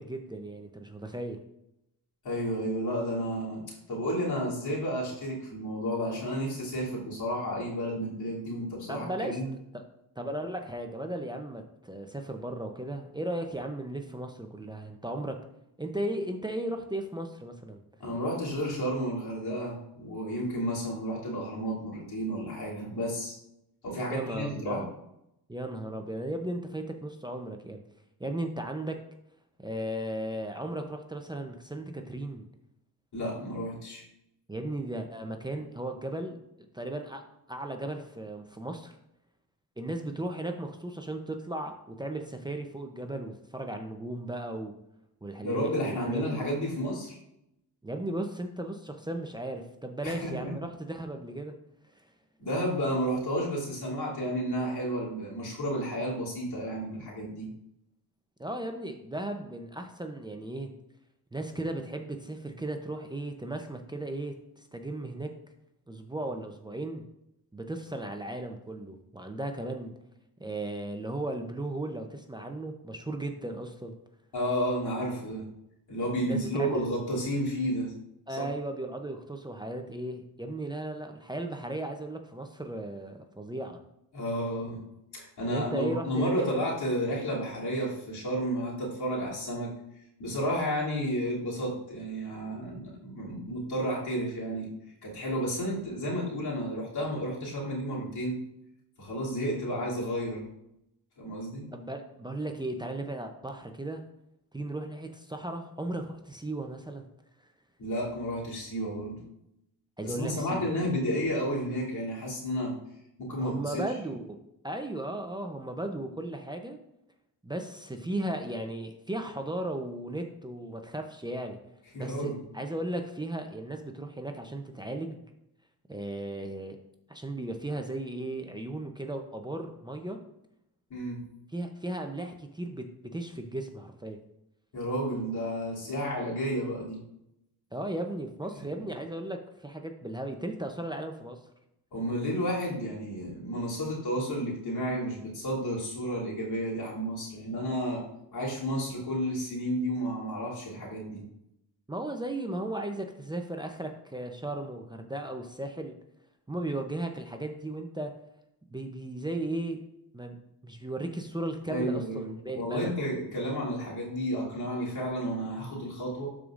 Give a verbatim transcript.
جدا يعني انت مش متخيل. ايوه ايوه، لا ده انا، طب قول لي انا ازاي بقى اشترك في الموضوع ده، عشان انا نفسي اسافر بصراحه اي بلد من البلاد دي، وانت طب بصراحه بلاش اتكلمت. ط- طب انا اقول لك حاجه، بدل يا عم ما تسافر بره وكده، ايه رايك يا عم نلف مصر كلها؟ انت عمرك انت ايه انت ايه رحت ايه في مصر مثلا؟ انا ما رحتش غير شرم والغردقه، ويمكن مثلا رحت الاهرامات مرتين ولا حاجه بس. او في حاجات يا نهار تانية تتراح؟ ابيض، يا نهار ابيض يا ابني، انت فايتك نص عمرك يا ابني. يا ابني انت عندك آه عمرك رحت مثلا سانت كاترين؟ لا ما رحتش. يا ابني ده مكان، هو الجبل تقريبا أع- اعلى جبل في في مصر. الناس بتروح هناك مخصوص عشان تطلع وتعمل سفاري فوق الجبل وتتفرج على النجوم بقى و... يا راجل والهناك احنا والحاجات عندنا دي. الحاجات دي في مصر؟ يا ابني بص، انت بص شخصيا مش عارف. طب بلاش يا عم، رحت دهب قبل كده؟ دهب انا ما رحتهاش، بس سمعت يعني انها حلوه، مشهوره بالحياه البسيطه يعني والحاجات دي. اه يا ابني دهب من احسن يعني ايه، ناس كده بتحب تسافر كده، تروح ايه تمخمك كده، ايه تستجم هناك اسبوع ولا اسبوعين، بتفصل على العالم كله. وعندها كمان آه اللي هو البلو هول، لو تسمع عنه مشهور جدا اصلا. اه اه انا عارفه ده، اللي هو بي- الناس كده بيطلعوا بت... بالغطاسين فيه ده، صح؟ ايوه بيقعدوا يغطسوا حاجات ايه يا ابني. لا لا لا، الحياة البحرية عايز اقول لك في مصر آه فظيعة. اه. طب انا انت انا ايه أنا رحت ايه مره تاني؟ طلعت رحله بحريه في شرم، قعدت اتفرج على السمك. بصراحه يعني اتبسطت يعني، ع- مضطر اعترف يعني. كانت حلوه، بس انا زي ما تقول انا رحتها رحت شرم دي مرتين، فخلاص زهقت بقى، عايز اغير. فاهم قصدي؟ طب ب- بقول لك ايه، تعالى نبعد على البحر كده، تيجي نروح ناحية الصحراء. عمرك رحت سيوة مثلا؟ لا ما رحتش سيوه برضو. عايز بس اقول انا لك سمعت سيوة، انها بدائيه قوي هناك، يعني حاسس ان انا ممكن ما هم اتبسطش. بدو، ايوه اه اه هم بدو وكل حاجة، بس فيها يعني فيها حضارة ونت وما تخافش يعني. يا بس راجل. عايز اقول لك فيها الناس بتروح هناك عشان تتعالج، آه عشان بيبقى فيها زي ايه عيون وكده وابار مية، امم. فيها فيها املاح كتير بت بتشفي الجسم حرفيا. يا راجل ده سياحه علاجيه بقى دي. اه يا ابني في مصر يا ابني، عايز اقول لك في حاجات بالهبل، تلت اسرار العالم في مصر. هما ليه الواحد يعني منصات التواصل الاجتماعي مش بتصدر الصورة الإيجابية دي عن مصر؟ يعني أنا عايش في مصر كل السنين دي وما معرفش الحاجات دي. ما هو زي ما هو عايزك تسافر اخرك شرم وغردقه والساحل، هما بيوجهك الحاجات دي، وانت بي بي زي ايه، ما مش بيوريك الصوره الكامله أيوه اصلا أيوه، لباقي والله أنت البلد. الكلام عن الحاجات دي أقنعني فعلا، وأنا هاخد الخطوة.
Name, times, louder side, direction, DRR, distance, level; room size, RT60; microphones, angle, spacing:
voice 1, 0.0-1.4 8.9-9.4 9.7-9.8 10.2-15.4 15.8-17.8 24.1-24.9 25.5-27.8 28.2-29.0 29.6-32.4 34.5-36.4 36.7-37.2 37.5-38.9 39.8-44.7 45.2-46.2 47.8-51.5 51.9-52.1 58.4-60.7 61.3-65.3 65.9-67.0 67.5-69.9 70.4-74.0 76.2-76.9 78.3-83.8 85.5-86.7 101.7-104.0 104.5-107.1 110.0-110.9 113.4-114.4 114.6-116.8 117.4-121.6 122.0-125.2 125.9-126.8 127.1-130.2 131.5-134.2 137.7-141.4 151.9-155.9 156.5-158.1 158.7-159.8 160.1-162.9, right 1 dB, 10° right, 4 dB, 0.7 m, -36 dB
voice 2, 2.2-9.5 18.0-23.4 23.8-24.9 33.1-34.0 45.4-47.2 50.0-50.5 52.4-57.5 74.3-75.4 75.9-77.9 78.3-78.4 84.1-84.8 85.1-89.7 90.2-94.7 95.0-98.4 99.0-100.4 101.2-101.7 107.8-109.2 110.0-112.8 113.2-113.8 121.9-122.4 130.9-131.3 134.7-137.0 141.9-148.1 148.3-151.2 161.7-166.3, equal, 75° left, -5 dB, 3.0 m, -32 dB
12.0 x 4.8 x 2.5 m, 0.81 s
cardioid pair, 105°, 39 cm